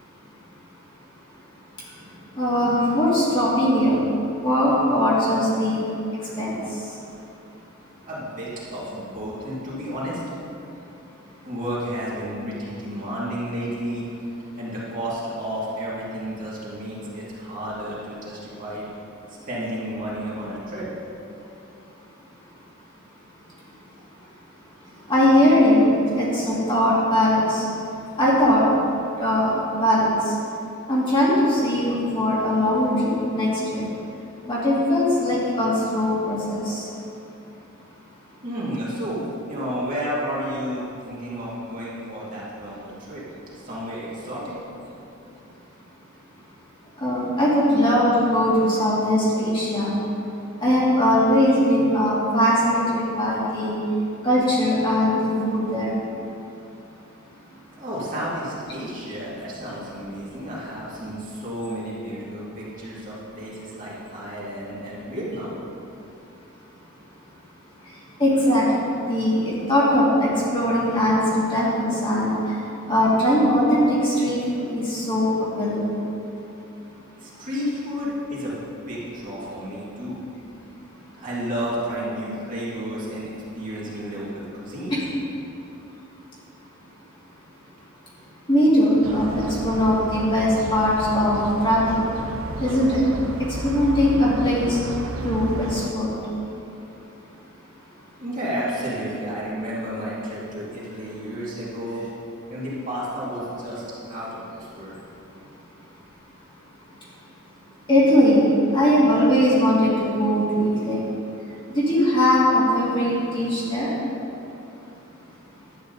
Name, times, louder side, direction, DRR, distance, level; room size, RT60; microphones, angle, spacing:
voice 1, 2.4-4.0 4.4-5.8 6.4-6.6 25.1-25.9 26.1-27.6 28.2-28.6 29.2-30.3 30.9-33.9 34.4-36.9 47.0-49.9 50.6-53.7 54.2-55.9 68.2-68.7 69.1-72.4 72.9-75.3 75.6-75.9 88.5-92.0 92.6-93.0 93.6-94.8 95.2-96.1 107.9-108.4 108.7-111.0 111.7-113.9, left 1 dB, 25° left, -8 dB, 2.6 m, -20 dB
voice 2, 8.1-10.2 11.4-14.1 14.5-18.9 19.3-20.9 38.4-39.2 39.5-43.2 43.5-44.6 57.7-65.6 77.2-78.6 78.9-80.2 81.1-85.0 98.2-102.1 102.5-105.0, equal, 40° right, -8 dB, 2.5 m, -31 dB
sound 1, 89.0-95.9, right 2 dB, 85° right, 0.6 m, -33 dB
11.5 x 8.9 x 4.0 m, 2.8 s
head